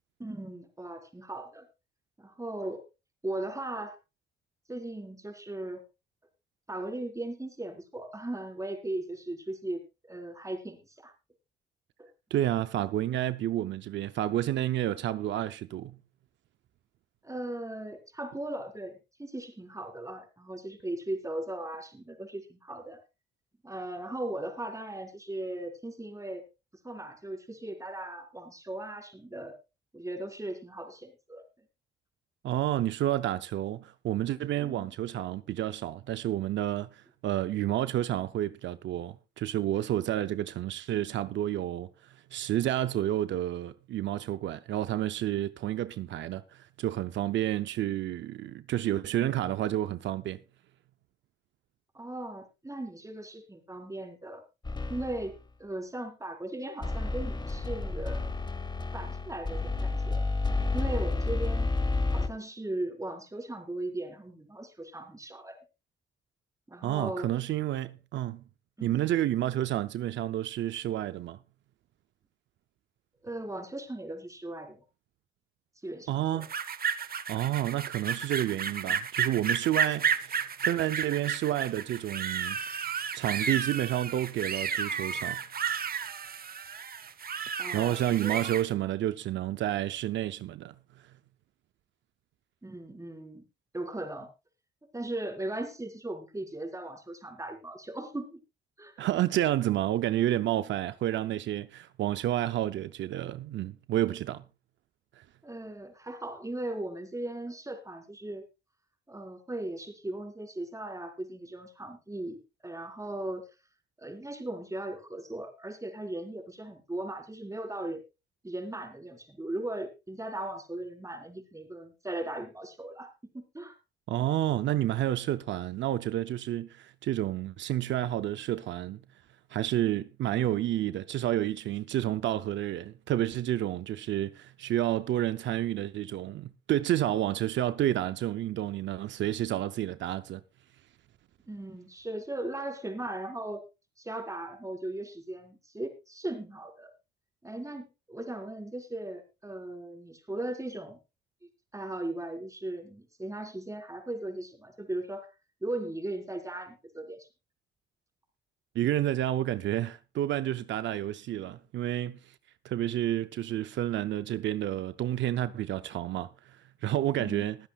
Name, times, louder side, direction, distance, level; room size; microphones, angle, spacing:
voice 1, 0.2-1.7 2.2-2.8 3.2-4.0 4.7-5.8 6.7-9.8 10.1-11.1 12.0-12.1 17.2-23.0 23.6-26.4 26.8-29.5 29.9-31.4 34.6-34.9 51.9-54.4 54.9-58.3 58.7-60.2 60.7-61.7 62.1-65.6 66.7-67.3 68.8-69.1 73.2-74.8 75.8-76.5 87.6-88.5 92.6-93.4 93.7-94.3 94.9-98.4 98.8-98.9 105.4-108.5 109.1-113.4 114.0-118.0 118.4-123.1 123.3-123.8 141.5-143.6 144.0-146.9 147.4-151.0 151.7-155.3 155.6-157.3 167.2-167.5, right 1 dB, 15° right, 4.3 m, -38 dB
voice 2, 12.3-16.0 32.4-41.9 42.3-50.4 66.8-68.4 68.8-71.4 76.1-76.5 77.3-82.6 83.1-85.4 87.7-90.7 99.0-104.4 124.1-129.0 129.5-140.4 158.7-162.2 162.6-166.6 166.8-167.6, right 13 dB, 85° right, 0.5 m, -30 dB
reverba-rhythm-bass, 54.6-55.4 56.8-62.3, left 3 dB, 25° left, 1.1 m, -30 dB
sound 1, 76.4-88.7, right 7 dB, 55° right, 1.0 m, -32 dB
21.5 x 10.0 x 2.3 m
cardioid pair, 75°, 19 cm